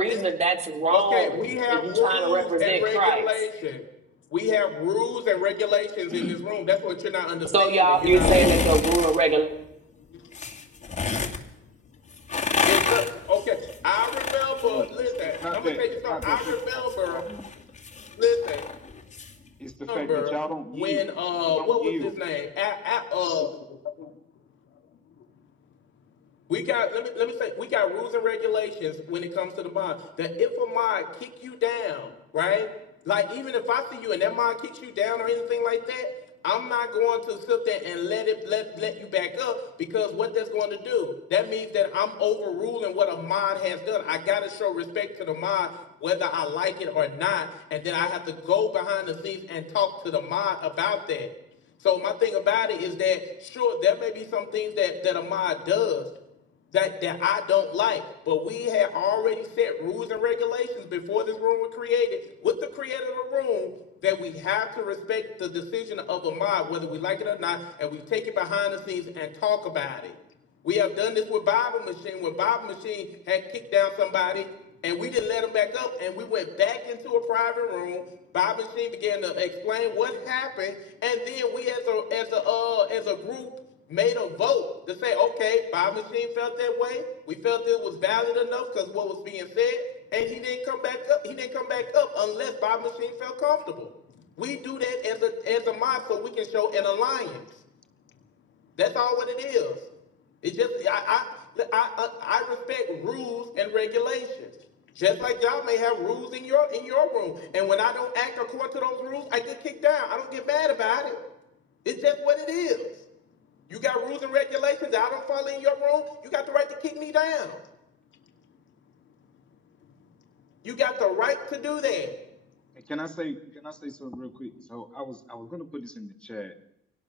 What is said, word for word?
reason that that's wrong. Okay, we have rules trying to represent and regulations. We have rules and regulations in this room. That's what you're not understanding. So y'all, you're saying that the rule and regulation. Okay, I remember. Listen, I'm gonna tell you something. I remember. Listen. It's the fact that y'all don't. When uh, what was his name? At, at, uh. We got, let me let me say, we got rules and regulations when it comes to the mod. That if a mod kick you down, right? Like even if I see you and that mod kicks you down or anything like that, I'm not going to sit there and let it let let you back up, because what that's going to do, that means that I'm overruling what a mod has done. I gotta show respect to the mod, whether I like it or not, and then I have to go behind the scenes and talk to the mod about that. So my thing about it is that sure, there may be some things that, that a mod does that, that I don't like, but we had already set rules and regulations before this room was created with the creator of the room that we have to respect the decision of a mod, whether we like it or not, and we take it behind the scenes and talk about it. We have done this with Bible Machine, when Bible Machine had kicked down somebody, and we didn't let them back up, and we went back into a private room. Bible Machine began to explain what happened, and then we as a, as a, uh, as a group made a vote to say, okay, Bible Machine felt that way. We felt it was valid enough because what was being said, and he didn't come back up. He didn't come back up unless Bible Machine felt comfortable. We do that as a as a mod so we can show an alliance. That's all what it is. It just I I I, I respect rules and regulations. Just like y'all may have rules in your in your room, and when I don't act according to those rules, I get kicked down. I don't get mad about it. It's just what it is. You got rules and regulations that I don't follow in your room, you got the right to kick me down. You got the right to do that. Can I say can I say something real quick? So I was I was gonna put this in the chat,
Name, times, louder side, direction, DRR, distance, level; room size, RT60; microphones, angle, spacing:
voice 1, 0.0-1.4 1.7-3.2 7.5-9.5, right 3 dB, 35° right, 5 dB, 3.5 m, -22 dB
voice 2, 0.9-3.8 4.3-8.5 12.7-17.2 18.2-18.6 19.9-20.4 20.7-24.1 26.5-32.7 33.1-36.1 36.4-39.6 39.9-45.7 46.0-51.3 51.8-56.0 56.7-63.7 64.0-70.1 70.6-74.5 74.8-78.0 78.3-80.8 81.0-83.5 83.9-89.8 90.1-93.9 94.4-97.4 98.8-99.8 100.4-101.2 101.6-104.5 105.0-111.2 111.9-112.9 113.7-117.6 120.6-122.1, left 8 dB, 70° left, 5 dB, 2.3 m, -26 dB
sound 1, 8.0-9.2 10.3-11.4 12.1-15.6 15.9-19.3 19.7-19.8, left 5 dB, 35° left, 2.7 m, -27 dB
voice 3, 15.4-15.8 16.1-17.5 19.6-21.1 21.3-22.1 122.9-126.5, equal, 5° left, 7 dB, 1.9 m, -35 dB
24.0 x 18.5 x 6.2 m, 0.83 s
cardioid pair, 90°, 20 cm